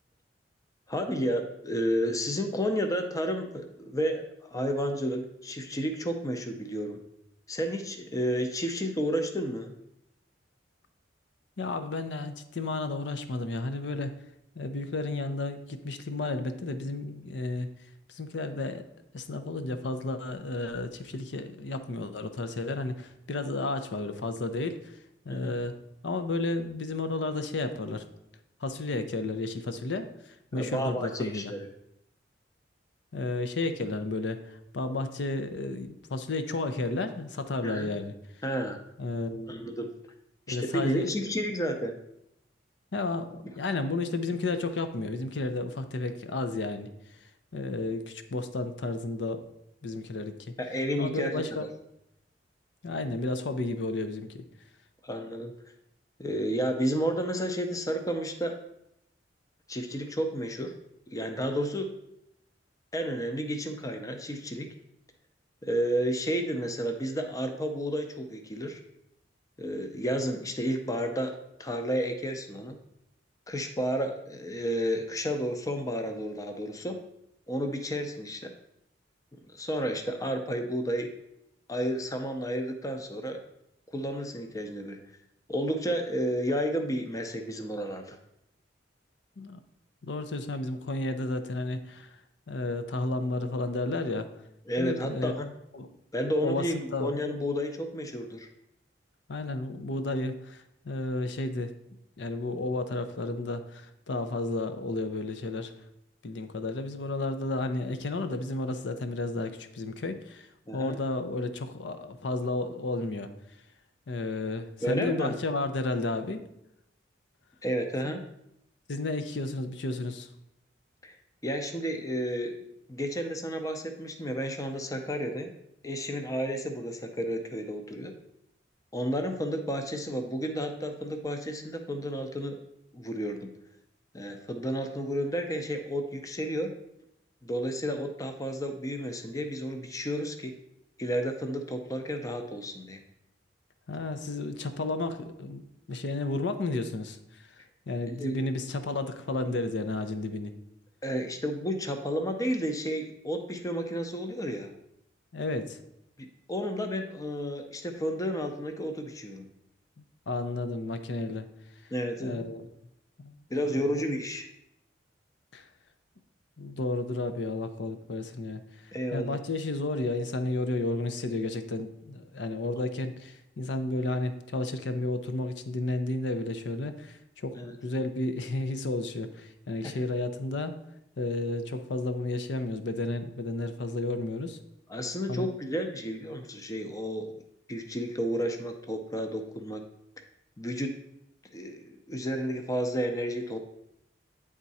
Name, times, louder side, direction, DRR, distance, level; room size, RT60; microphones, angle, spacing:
voice 1, 0.9-7.0 7.5-9.7 25.3-25.6 30.5-31.7 37.6-37.9 38.4-38.8 39.5-39.9 40.5-42.0 50.6-51.7 55.0-55.5 56.2-58.5 59.7-60.7 61.1-61.9 62.9-64.7 65.6-68.8 69.6-72.8 73.5-77.0 77.5-78.5 79.5-81.1 81.7-83.4 83.9-85.0 85.5-88.2 94.7-95.5 96.1-98.5 110.7-111.0 114.8-115.4 117.6-118.2 121.0-121.2 121.4-122.5 122.9-125.5 125.8-128.1 128.9-132.6 132.9-133.5 134.1-136.7 137.4-140.5 141.0-143.0 148.1-148.5 151.0-154.7 156.2-159.5 161.9-162.4 163.5-164.4 168.9-169.4 177.5-177.8 184.0-184.1 184.9-187.3 187.7-189.8 190.6-190.9 191.5-193.6, equal, 20° left, 5 dB, 0.6 m, -31 dB
voice 2, 11.6-14.1 14.6-17.7 18.1-18.8 19.1-25.0 25.3-25.7 26.0-28.0 28.6-30.1 30.5-31.5 33.1-38.1 39.0-39.5 40.5-41.1 42.9-46.9 47.5-49.4 49.8-50.5 51.0-51.6 52.8-54.4 89.4-89.6 90.0-92.2 92.5-94.3 94.8-95.3 95.7-95.9 96.4-96.7 96.9-97.1 99.3-101.7 102.2-105.7 106.2-110.5 110.7-113.3 114.1-116.4 118.9-120.3 143.9-147.4 147.9-150.5 155.3-155.8 160.3-161.5 162.2-162.7 163.2-163.4 163.9-164.0 165.5-165.7 166.6-177.5 177.8-180.7 181.2-184.6 185.3-185.5, left 2 dB, 70° left, 9 dB, 0.6 m, -32 dB
9.1 x 3.7 x 4.1 m, 0.81 s
head